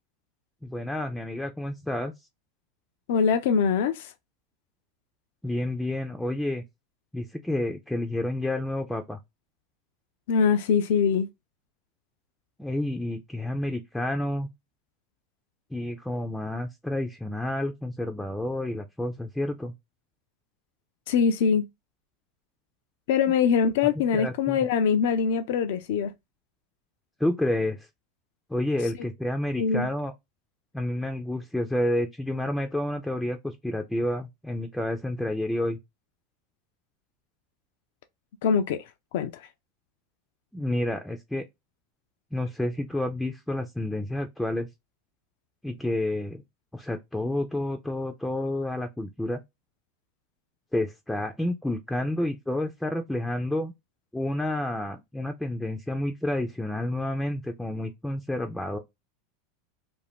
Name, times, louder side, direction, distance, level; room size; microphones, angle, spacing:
voice 1, 0.6-2.1 5.4-6.6 7.1-9.2 12.6-14.5 15.7-19.7 24.1-24.6 27.2-27.9 28.5-30.1 30.7-35.8 40.5-41.4 42.3-44.7 45.6-46.4 46.7-49.4 50.7-53.7 54.1-58.8, left 1 dB, 5° left, 0.4 m, -29 dB
voice 2, 3.1-4.1 10.3-11.3 21.1-21.7 23.1-26.1 29.6-29.9 38.4-38.8 39.1-39.4, left 6 dB, 75° left, 0.3 m, -23 dB
2.5 x 2.2 x 3.3 m
supercardioid pair, 110°, 0 cm